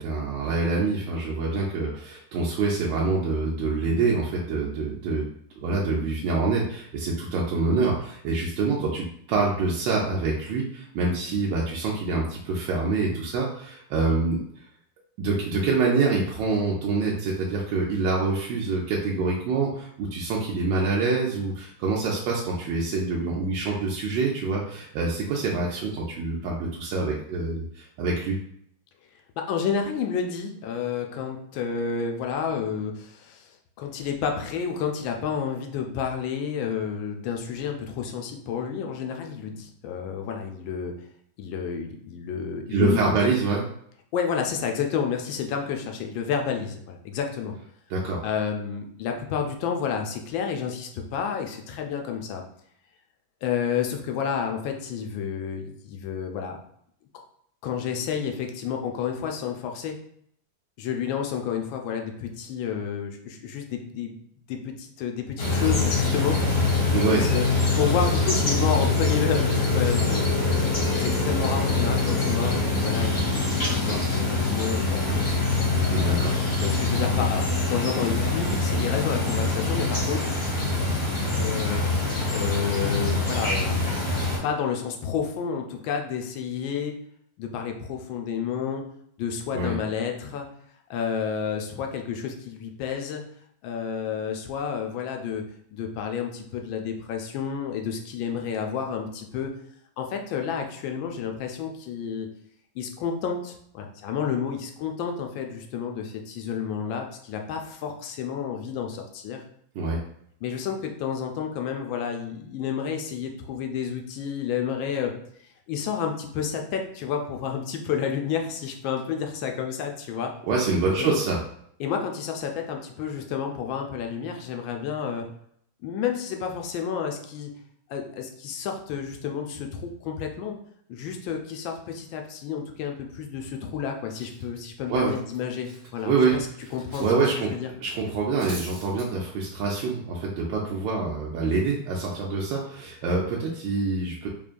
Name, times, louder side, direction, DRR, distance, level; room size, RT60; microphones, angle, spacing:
voice 1, 0.0-5.3 5.6-14.4 15.2-28.4 42.7-43.6 47.9-48.2 66.9-67.3 75.9-76.3 89.5-89.8 109.7-110.0 120.5-121.4 134.9-135.1 136.0-136.4 137.0-137.5 137.8-144.3, right 3 dB, 75° right, -3 dB, 1.3 m, -26 dB
voice 2, 29.4-33.5 33.8-40.9 41.4-43.1 44.1-47.5 48.2-52.4 53.4-56.6 57.6-60.0 60.8-64.2 64.5-66.8 67.1-67.4 67.7-70.2 71.0-75.7 76.0-76.1 76.6-80.2 81.3-81.8 82.3-84.0 84.4-86.9 87.4-88.8 89.2-90.5 90.9-93.2 93.6-95.4 95.7-99.5 100.0-102.3 102.7-109.4 110.4-115.1 115.7-120.3 121.0-121.1 121.8-125.2 125.8-127.5 127.9-130.6 130.9-136.5 136.7-137.1 137.4-137.7, left 7 dB, 75° left, 3 dB, 1.3 m, -30 dB
sound 1, 65.4-84.4, left 3 dB, 30° left, 1.3 m, -24 dB
Cutlery silverware, 133.5-133.7 134.1-137.2 137.5-137.7 138.1-139.1, right 2 dB, 45° right, 1.2 m, -44 dB
3.7 x 3.5 x 2.5 m, 0.68 s
omnidirectional pair, 2.2 m